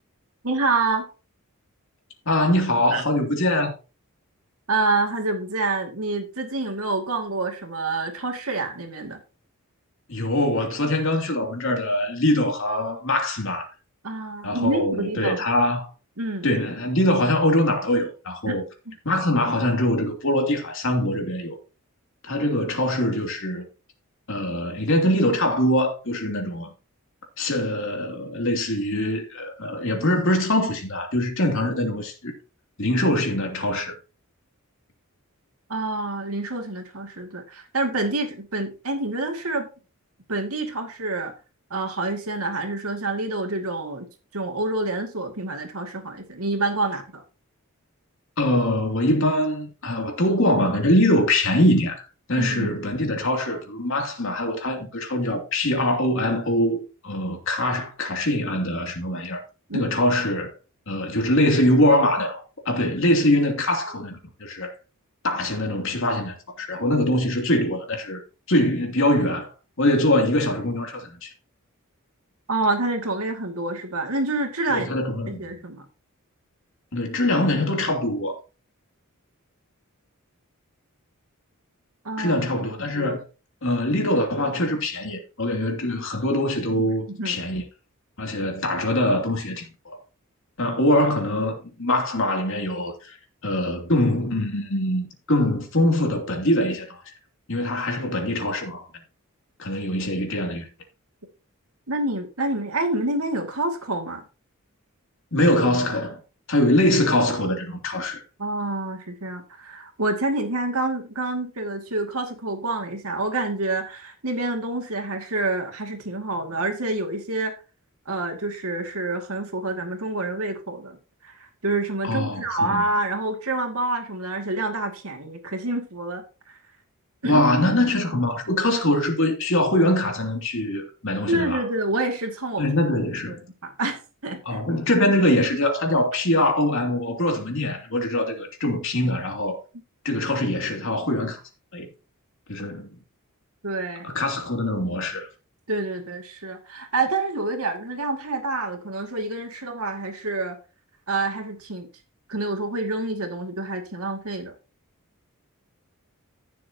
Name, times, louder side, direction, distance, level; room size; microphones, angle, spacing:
voice 1, 0.4-1.1 2.9-3.0 4.7-9.2 14.0-15.4 16.2-16.5 18.5-18.6 18.9-19.0 35.7-39.7 40.3-41.3 41.7-44.1 44.3-47.2 52.3-52.8 59.7-59.8 72.5-74.9 75.3-75.9 82.0-82.4 82.8-83.1 86.8-87.4 101.9-104.2 108.4-117.5 118.1-121.0 121.2-126.2 127.2-127.4 131.3-132.6 133.3-134.6 143.6-144.1 145.7-150.6 151.1-151.9 152.3-154.5, right 2 dB, 75° right, 2.4 m, -27 dB
voice 2, 2.3-3.7 10.1-13.7 14.4-15.9 16.4-18.6 19.0-21.6 22.2-23.7 24.3-26.7 27.4-32.3 32.8-33.9 48.4-59.4 59.7-60.5 60.9-64.7 65.2-68.2 68.5-69.5 69.8-71.3 74.7-75.4 76.9-78.4 82.2-83.2 83.6-87.6 88.2-90.0 90.6-93.2 93.4-97.0 97.5-98.9 99.6-100.7 105.3-106.2 106.5-108.2 122.0-122.8 127.2-131.6 132.6-133.4 134.4-139.6 140.0-141.4 141.7-141.9 142.5-142.9 144.0-145.3, left 1 dB, 60° left, 3.0 m, -23 dB
15.0 x 7.0 x 3.0 m
head